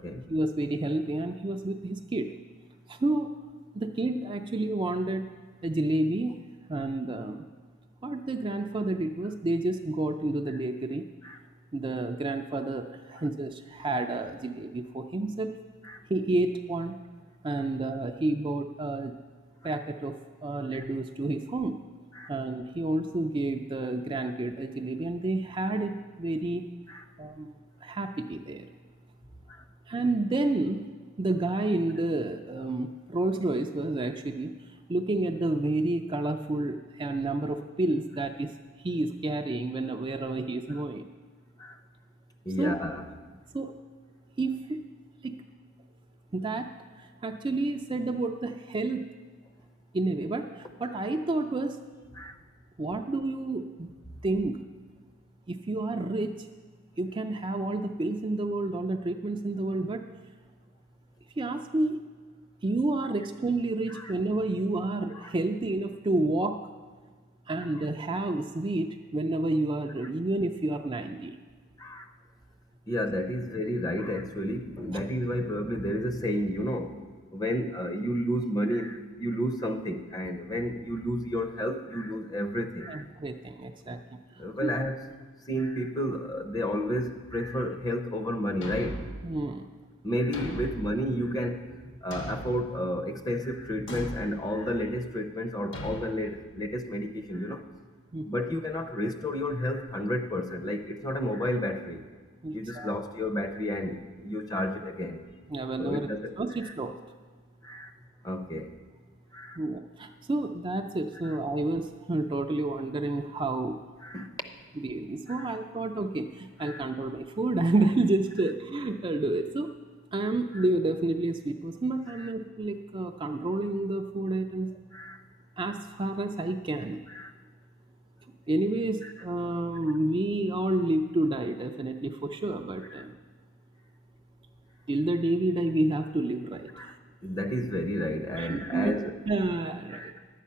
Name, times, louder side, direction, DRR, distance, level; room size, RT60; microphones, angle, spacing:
voice 1, 0.3-2.3 2.9-3.3 3.7-5.3 5.6-6.4 6.7-7.4 8.0-11.0 11.7-15.5 16.1-16.9 17.4-19.1 19.6-20.1 20.4-21.8 22.3-26.6 27.2-27.5 27.8-28.7 29.9-30.8 31.2-34.5 34.9-38.5 38.8-41.0 42.6-42.8 43.5-43.7 44.4-44.8 45.2-45.4 46.3-46.7 47.2-49.1 49.9-51.8 52.8-53.9 54.2-54.6 55.5-56.5 57.0-60.0 61.4-62.0 62.6-66.6 67.5-71.4 74.9-75.0 82.9-84.2 84.6-84.8 89.2-89.7 98.1-98.3 102.4-102.9 105.5-106.1 106.4-106.9 109.6-113.8 114.8-119.7 120.1-124.7 125.6-127.0 128.5-133.2 134.9-137.0 138.4-139.0 139.3-140.1, right 2 dB, 25° right, 5 dB, 0.4 m, -30 dB
voice 2, 42.4-43.0 52.2-52.4 63.9-64.1 65.1-65.3 71.8-72.1 72.9-77.0 77.3-83.1 83.8-84.0 84.4-84.9 85.5-89.0 90.0-91.7 92.0-97.6 98.2-102.0 102.5-105.2 105.8-106.3 106.6-106.7 107.6-107.9 108.2-108.7 109.3-109.6 111.2-111.3 114.0-114.4 115.3-115.5 116.6-116.8 124.9-125.2 127.1-127.3 129.0-129.1 132.9-133.0 136.7-136.9 137.2-139.1 139.9-140.1, equal, 20° left, 6 dB, 0.7 m, -31 dB
Thump thud, 88.6-89.2 90.3-90.9 92.1-92.7 93.9-94.3 95.7-96.1, equal, 60° left, 1.3 m, -37 dB
11.5 x 8.3 x 5.6 m, 1.5 s
head